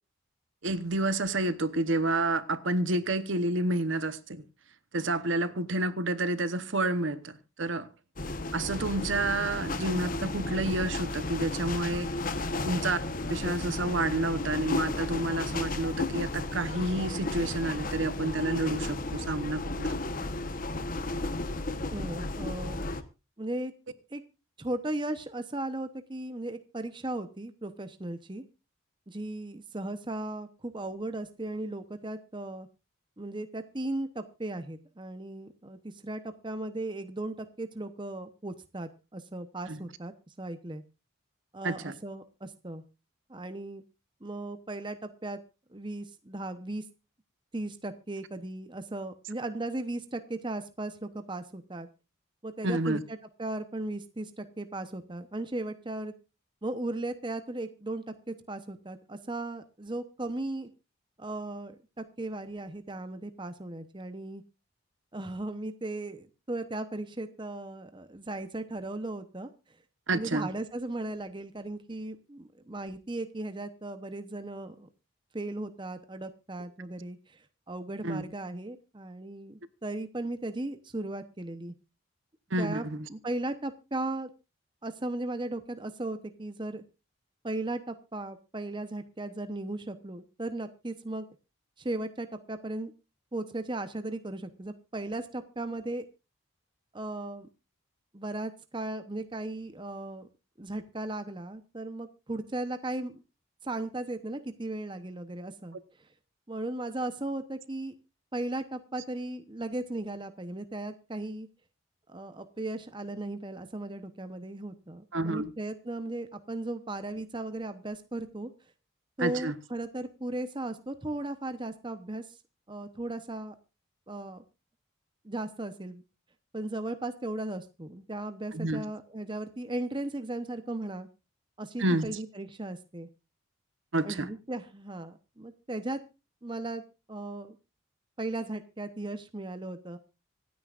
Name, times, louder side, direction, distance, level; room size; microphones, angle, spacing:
voice 1, 0.6-4.4 4.9-7.9 8.5-12.1 12.6-13.0 13.3-19.9 39.7-39.8 41.6-41.9 52.6-53.0 70.1-70.5 78.0-78.2 82.5-83.0 115.1-115.5 119.2-119.5 128.5-128.8 131.8-132.1 133.9-134.3, right 2 dB, 60° right, 1.0 m, -29 dB
sound 1, 8.2-23.0, left 2 dB, 40° left, 1.0 m, -33 dB
voice 2, 21.9-22.9 23.4-23.7 24.1-24.2 24.6-28.4 29.1-32.7 33.2-40.1 40.4-40.8 41.5-42.8 43.3-43.8 44.2-45.4 45.7-46.8 47.5-51.9 52.4-56.1 56.6-60.7 61.2-64.4 65.1-69.5 70.1-74.9 75.3-81.7 82.6-84.3 84.8-86.8 87.4-91.3 91.8-92.9 93.3-96.1 96.9-97.5 98.1-100.3 100.6-103.2 103.6-105.8 106.5-107.9 108.3-111.5 112.1-118.5 119.2-122.2 122.7-123.5 124.1-124.4 125.2-126.0 126.5-131.1 131.6-133.1 134.0-136.0 136.4-136.8 137.1-137.6 138.2-140.0, right 2 dB, 20° right, 0.8 m, -36 dB
25.5 x 9.5 x 2.5 m
head